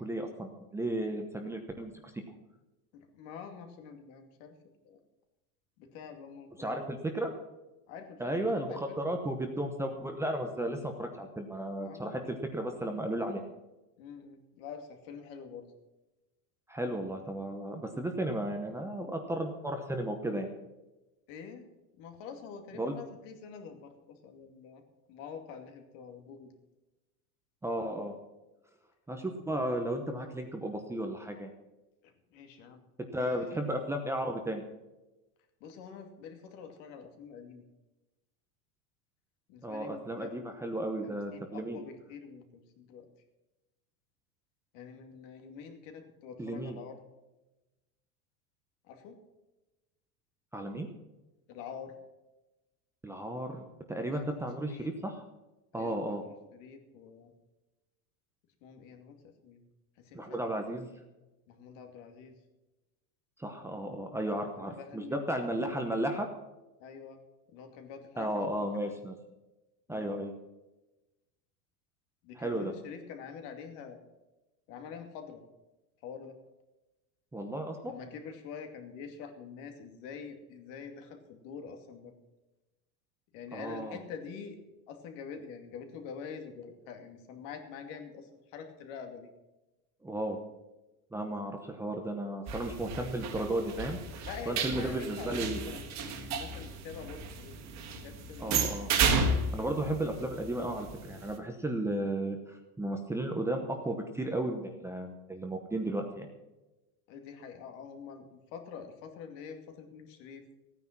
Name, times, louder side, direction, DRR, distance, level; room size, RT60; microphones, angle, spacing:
voice 1, 0.0-2.1 6.6-7.3 8.2-13.4 16.7-20.5 22.7-23.0 27.6-28.1 29.1-31.5 33.1-34.6 39.6-41.8 46.4-46.8 50.5-50.9 53.0-55.2 55.7-56.2 60.1-60.9 63.4-66.3 68.2-69.1 69.9-70.3 72.4-72.7 77.3-77.9 83.5-84.0 90.0-90.4 91.1-95.6 98.4-98.9 99.5-106.3, right 1 dB, 5° right, 4 dB, 0.9 m, -34 dB
voice 2, 2.9-4.5 4.8-5.0 5.8-6.9 7.9-9.0 11.8-12.0 14.0-15.7 21.3-21.7 22.0-24.8 25.1-26.6 32.0-32.8 33.2-33.5 35.6-37.6 39.5-40.3 41.0-43.1 44.7-47.0 48.9-49.2 51.5-51.9 54.1-54.9 55.7-57.3 58.6-59.6 60.0-60.6 61.5-62.3 64.6-65.2 66.8-67.2 67.5-68.5 68.8-68.9 69.9-70.1 72.2-74.0 74.7-75.4 76.0-76.4 77.9-82.1 83.3-84.6 84.9-89.3 94.2-97.5 97.9-98.7 107.1-110.5, left 6 dB, 55° left, 5 dB, 2.5 m, -46 dB
sound 1, 92.5-101.4, right 4 dB, 40° right, 2.0 m, -33 dB
15.0 x 9.6 x 5.9 m, 1.0 s
supercardioid pair, 145°, 43 cm